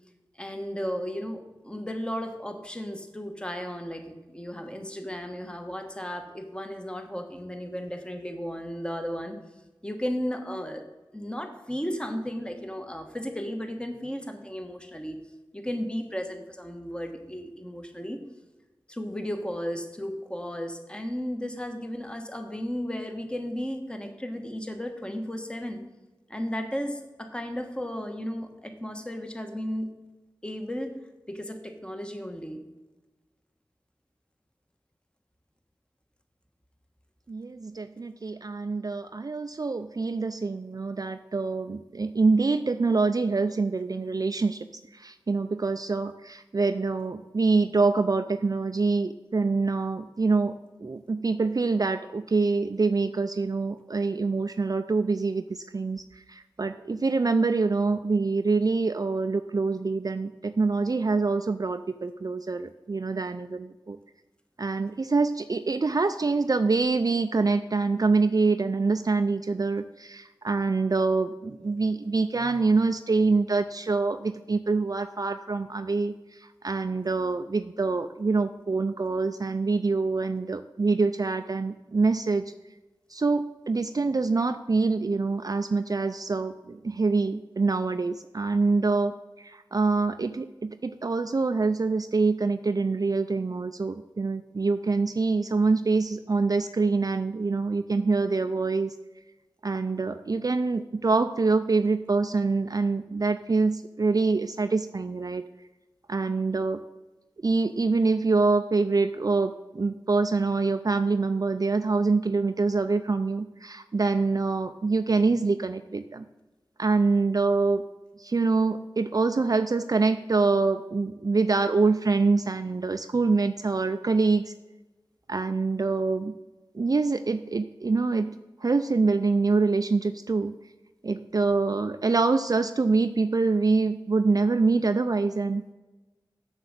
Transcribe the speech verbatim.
And uh, you know there are a lot of options to try on, like you have Instagram, you have WhatsApp. If one is not working, then you can definitely go on the other one. You can uh, not feel something like, you know uh, physically, but you can feel something emotionally. You can be present for somebody emotionally through video calls, through calls. And this has given us a wing where we can be connected with each other twenty-four seven. And that is a kind of a, you know atmosphere which has been able because of technology only. Yes, definitely. And uh, I also feel the same, you know, that uh, indeed technology helps in building relationships, you know, because uh, when uh, we talk about technology, then, uh, you know, people feel that, okay, they make us, you know, uh, emotional or too busy with the screens. But if we remember, you know, we really uh, look closely, then technology has also brought people closer, you know, than even before. And it has it it has changed the way we connect and communicate and understand each other. And uh, we we can, you know, stay in touch uh, with people who are far from away. And uh, with the, you know, phone calls and video and uh, video chat and message, so distance does not feel, you know, as much as uh, heavy nowadays. And uh, uh, it, it it also helps us stay connected in real time also. You know, you can see someone's face on the screen, and you know, you can hear their voice. And uh, you can talk to your favorite person, and that feels really satisfying, right? And uh, e- even if your favorite uh, person or your family member, they are thousand kilometers away from you, then uh, you can easily connect with them. And uh, you know, it also helps us connect uh, with our old friends and uh, schoolmates or colleagues. And uh, yes, it, it you know, it helps in building new relationships too. It uh, allows us to meet people we would never meet otherwise. And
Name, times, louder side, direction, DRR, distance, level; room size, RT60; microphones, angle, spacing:
voice 1, 0.4-9.4 9.8-10.8 11.1-15.2 15.5-18.2 18.9-25.8 26.3-29.9 30.4-30.9 31.3-32.6, equal, 10° left, 5 dB, 1.3 m, -34 dB
voice 2, 37.3-44.7 44.9-50.5 50.8-64.0 64.6-82.4 83.1-98.9 99.6-105.4 106.1-106.8 107.4-116.2 116.8-117.8 118.2-124.5 125.3-126.3 126.7-128.3 128.6-130.5 131.0-135.7, right 3 dB, 45° right, 9 dB, 0.4 m, -25 dB
7.7 x 7.2 x 6.6 m, 1.1 s
wide cardioid pair, 50°, 9 cm